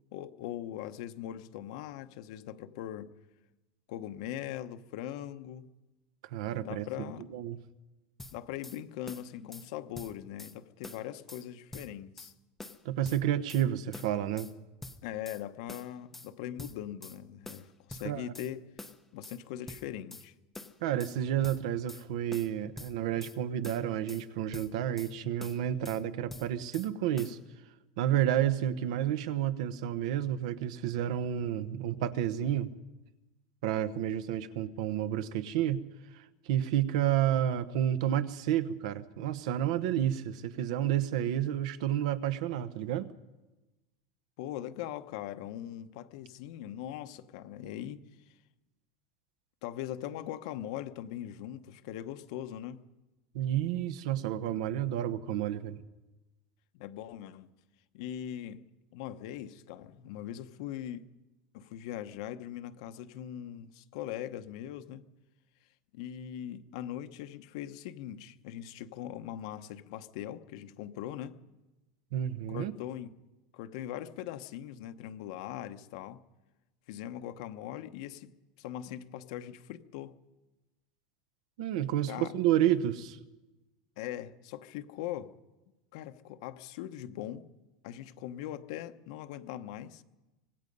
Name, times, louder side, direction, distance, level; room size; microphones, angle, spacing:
voice 1, 0.1-3.1 3.9-5.7 6.6-7.3 8.3-12.3 15.0-18.6 19.1-20.3 44.4-48.0 49.6-52.8 56.7-57.5 57.9-58.6 58.9-61.1 61.5-65.0 65.9-71.4 72.5-73.1 73.5-76.2 76.9-78.3 78.6-80.1 82.1-82.3 84.0-85.3 85.9-87.4 87.8-90.0, left 11 dB, 55° left, 1.0 m, -41 dB
voice 2, 6.3-6.9 7.3-7.6 12.8-14.5 18.0-18.3 20.8-27.4 28.0-32.7 33.6-35.8 36.1-43.1 53.3-55.8 72.1-72.7 81.6-83.2, right 11 dB, 65° right, 1.0 m, -30 dB
sound 1, 8.2-8.8 9.1-9.7 9.9-10.5 10.8-11.4 11.7-12.3 12.6-13.6 13.9-14.5 14.8-15.4 15.7-16.3 16.6-17.2 17.4-18.5 18.8-19.4 19.7-20.3 20.5-21.2 21.4-22.0 22.3-23.4 23.6-24.2 24.5-25.1 25.4-26.0 26.3-26.9 27.2-27.4, left 2 dB, 5° left, 0.7 m, -46 dB
25.0 x 19.5 x 5.4 m
supercardioid pair, 170°, 4 cm